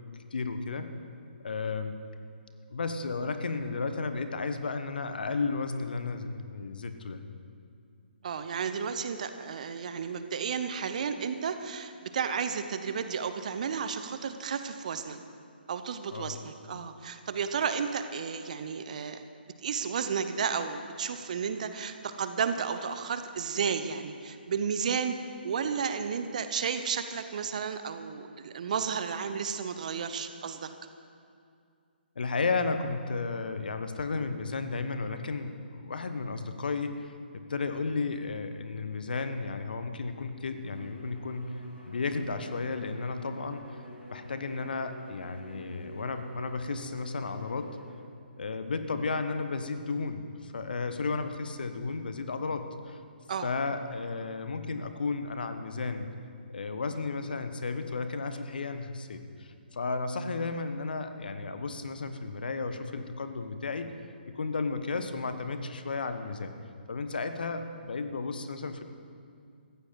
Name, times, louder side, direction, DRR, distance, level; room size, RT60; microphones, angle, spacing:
voice 1, 0.3-0.9 1.4-2.0 2.7-7.2 16.1-16.3 32.1-43.8 44.1-47.7 48.4-53.0 53.4-56.1 56.5-63.9 64.3-66.5 66.9-68.8, left 4 dB, 55° left, 9 dB, 1.1 m, -33 dB
voice 2, 8.2-15.2 15.7-25.1 25.4-30.7 53.3-53.5, right 6 dB, 45° right, 10 dB, 0.9 m, -33 dB
Bowed string instrument, 40.6-48.1, right 1 dB, 85° left, 3.2 m, -48 dB
16.5 x 15.0 x 4.0 m, 2.4 s
figure-of-eight pair, 135°, 6 cm